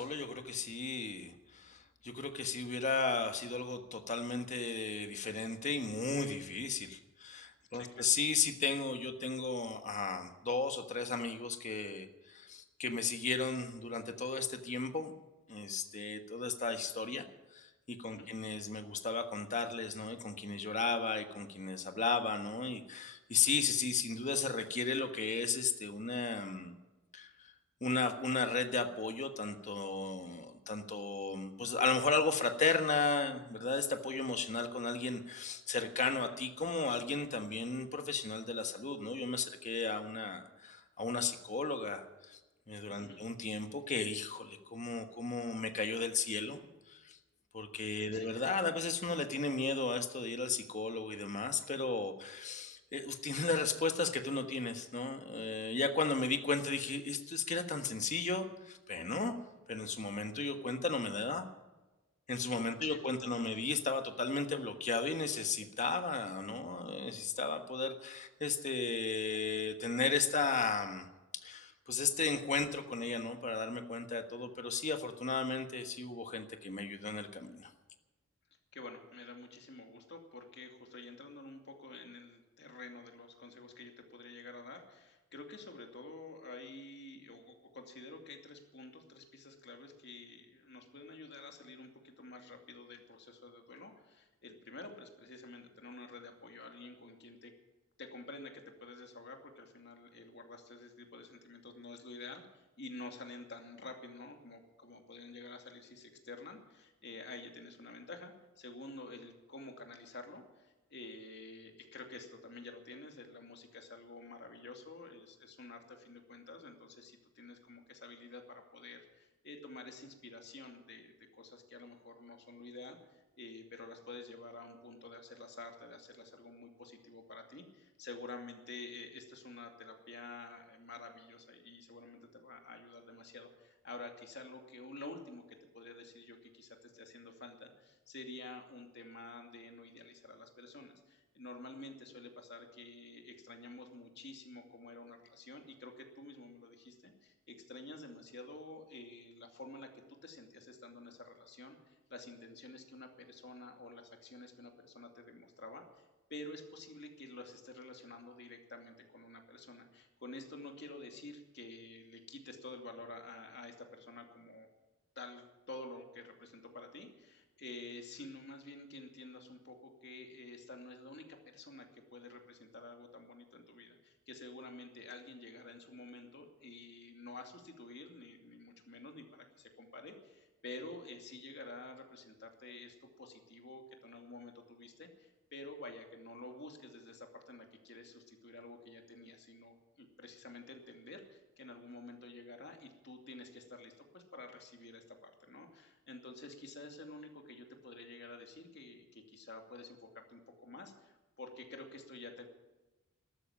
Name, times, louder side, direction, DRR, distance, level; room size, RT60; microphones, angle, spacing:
voice 1, 0.0-15.1 15.5-17.3 17.5-26.8 27.1-27.3 27.8-42.4 42.7-46.6 46.9-47.2 47.5-59.3 59.7-61.5 62.3-71.1 71.4-77.7, left 4 dB, 35° left, 7 dB, 1.4 m, -35 dB
voice 2, 7.7-8.2 18.1-18.3 43.0-43.2 48.1-48.3 62.8-63.5 78.7-97.5 98.0-135.4 135.7-149.9 150.2-164.7 165.2-202.5, left 3 dB, 55° left, 4 dB, 2.6 m, -50 dB
13.5 x 13.0 x 7.3 m, 1.1 s
head